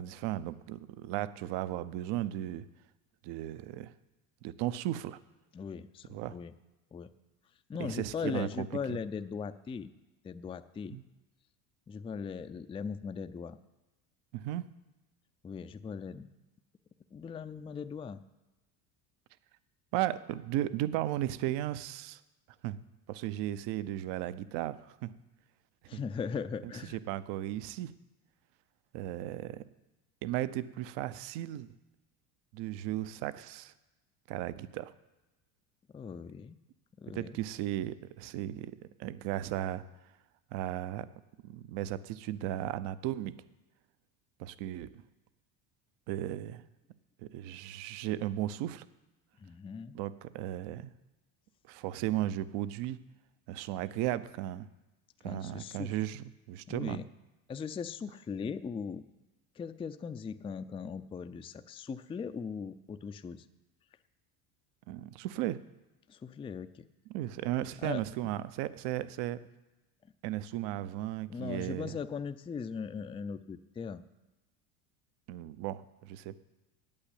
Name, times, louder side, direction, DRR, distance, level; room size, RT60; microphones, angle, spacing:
voice 1, 0.0-2.7 3.2-3.9 4.4-5.2 6.1-6.4 7.8-9.0 10.9-11.0 14.3-14.7 19.9-22.2 22.6-22.8 23.1-25.1 25.9-26.0 27.1-27.9 28.9-29.6 30.2-31.7 32.5-33.7 34.3-34.9 37.1-38.7 39.0-39.8 40.5-41.1 41.4-43.4 44.4-45.0 46.1-46.6 47.3-48.9 49.9-50.9 51.7-53.0 53.5-54.7 55.2-57.0 64.9-65.6 67.1-69.4 70.2-71.9 75.3-76.4, right 13 dB, 60° right, 15 dB, 0.8 m, -35 dB
voice 2, 5.5-6.5 6.9-7.1 7.7-9.9 10.2-11.0 11.9-13.6 15.4-16.3 17.1-18.2 25.9-27.0 35.9-36.6 37.0-37.4 49.4-50.0 55.2-56.0 56.7-57.1 57.5-59.0 59.6-63.5 66.1-66.9 67.8-68.0 71.3-74.0, left 6 dB, 10° left, 11 dB, 0.4 m, -39 dB
8.8 x 8.1 x 8.4 m, 1.1 s
supercardioid pair, 95°, 48 cm